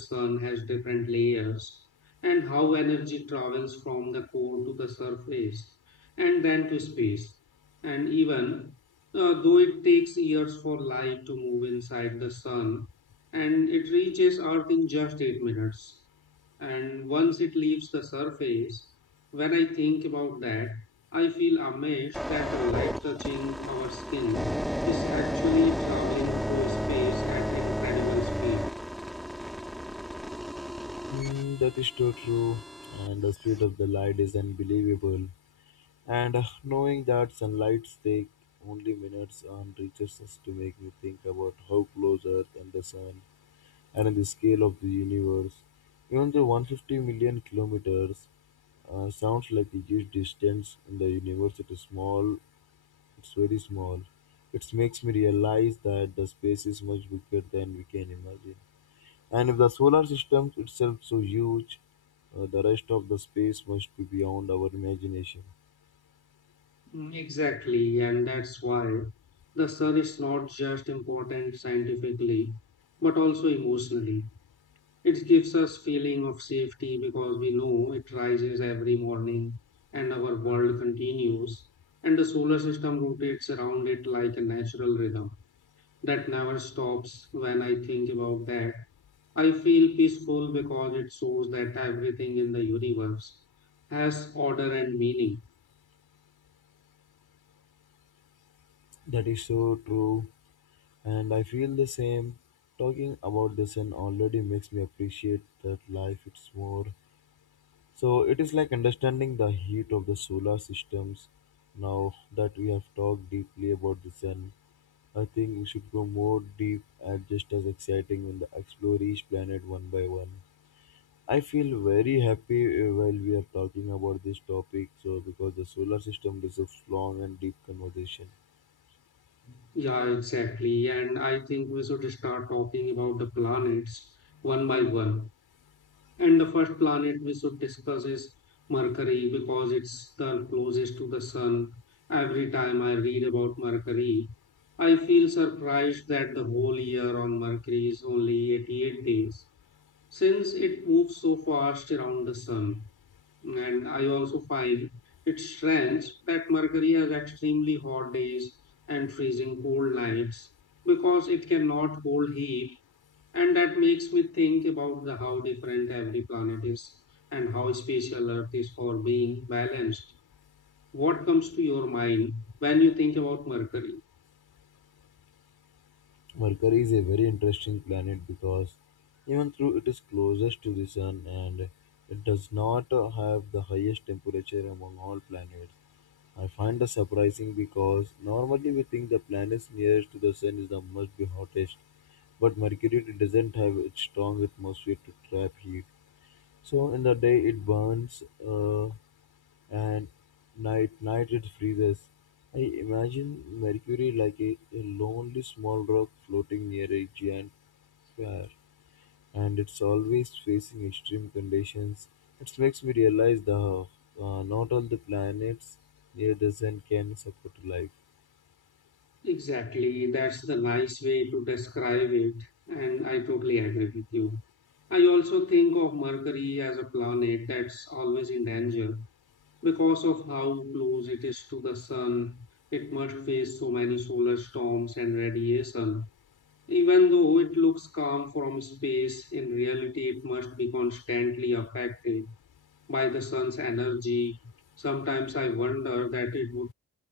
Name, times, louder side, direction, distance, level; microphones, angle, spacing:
voice 1, 0.0-1.8 2.2-5.7 6.2-7.3 7.8-8.8 9.1-12.9 13.3-16.0 16.6-18.9 19.3-20.8 21.1-24.6 24.9-28.7 66.9-69.1 69.6-72.6 73.0-74.3 75.0-79.6 79.9-81.6 82.0-85.3 86.0-88.8 89.4-93.4 93.9-95.4 129.7-134.1 134.4-135.3 136.2-138.3 138.7-141.7 142.1-144.3 144.8-149.4 150.1-152.9 153.4-154.9 155.3-158.5 158.9-160.5 160.8-162.8 163.3-166.9 167.3-170.1 170.9-174.0 219.2-224.4 224.9-229.1 229.6-232.5 232.7-236.1 236.7-242.3 242.9-244.4 244.8-246.7, left 4 dB, 40° left, 2.7 m, -27 dB
sound 1, 22.1-33.1 33.6-33.8, equal, ahead, 1.8 m, -32 dB
voice 2, 31.1-32.6 32.9-35.3 36.1-38.3 38.6-40.1 40.5-43.2 43.9-45.5 46.1-48.1 48.9-51.5 51.9-52.4 53.4-54.0 54.7-58.5 59.3-61.7 62.3-65.3 99.1-100.3 101.0-102.3 102.8-106.2 106.6-106.9 108.0-111.2 111.8-114.5 115.1-120.3 121.3-128.2 176.3-178.7 179.3-181.7 182.1-185.7 186.4-191.7 192.4-195.0 195.3-195.8 196.7-198.1 198.4-198.9 199.7-200.1 200.6-202.0 202.5-207.5 208.2-208.5 209.3-211.9 212.6-213.9 214.2-215.6 216.1-217.2 217.6-217.9, left 9 dB, 80° left, 4.1 m, -28 dB
cardioid pair, 55°, 37 cm